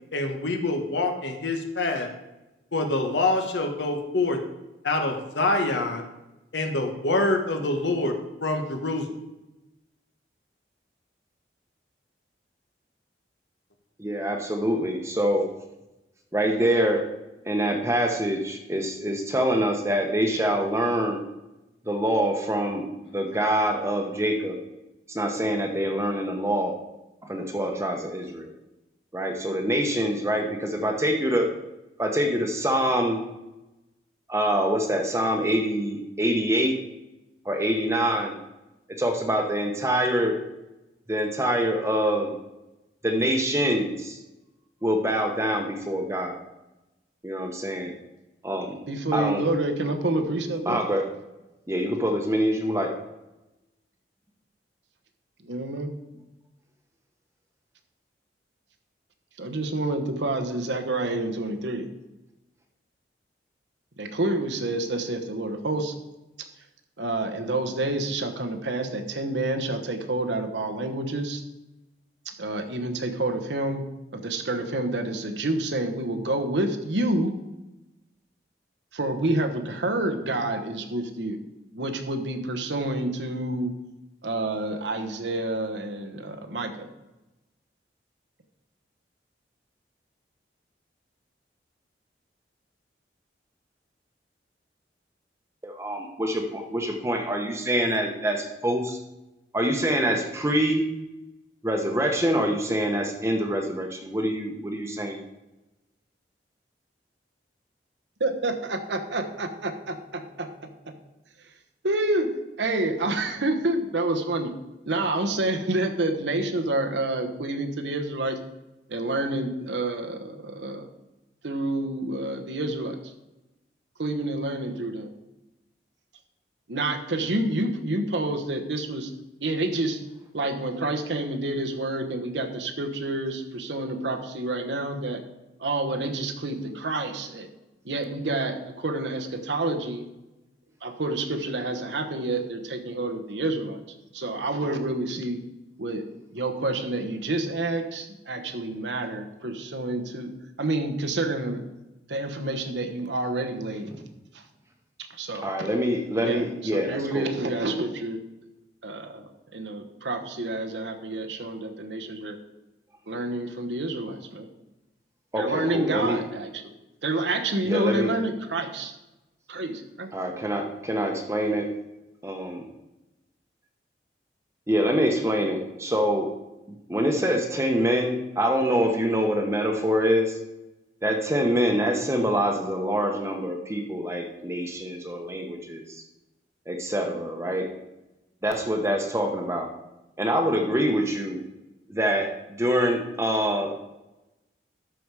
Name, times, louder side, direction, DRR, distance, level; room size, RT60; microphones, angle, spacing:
voice 1, 0.1-2.1 2.7-4.4 4.8-6.0 6.5-8.2 8.4-9.1, left 2 dB, 85° left, 5 dB, 1.3 m, -25 dB
voice 2, 14.0-15.5 16.3-17.0 17.5-21.2 21.9-22.9 23.1-24.6 25.1-26.7 27.2-28.5 29.1-31.5 32.0-33.2 34.3-36.7 37.4-38.3 39.0-40.3 41.1-42.3 43.0-44.2 44.8-46.3 47.2-47.9 48.4-48.8 49.1-49.4 50.7-51.0 51.7-52.9 95.6-99.0 99.5-100.8 101.6-105.2 155.4-157.3 165.3-166.2 167.6-168.1 170.1-171.6 172.2-172.6 174.7-176.3 176.9-180.3 181.0-186.0 186.7-187.7 188.4-189.7 190.2-191.5 191.9-192.3 192.6-193.8, equal, 15° right, 2 dB, 0.9 m, -25 dB
voice 3, 48.9-50.8 55.5-55.9 59.4-61.9 64.0-65.9 66.4-66.5 67.0-71.4 72.3-73.8 74.1-77.3 78.9-81.4 81.7-83.7 84.2-86.9 108.2-110.5 110.9-111.0 111.8-114.5 114.9-118.4 118.9-120.9 121.4-123.0 124.0-125.1 126.7-129.1 129.4-130.0 130.3-135.2 135.6-137.5 137.8-140.1 140.8-143.8 144.1-145.4 145.8-146.1 146.3-150.3 150.6-151.6 152.1-153.9 155.1-155.7 156.2-158.2 158.8-162.4 163.1-164.5 165.4-166.7 167.0-168.9 169.5-170.1, right 2 dB, 85° right, 5 dB, 1.2 m, -28 dB
12.5 x 5.0 x 4.8 m, 0.99 s
head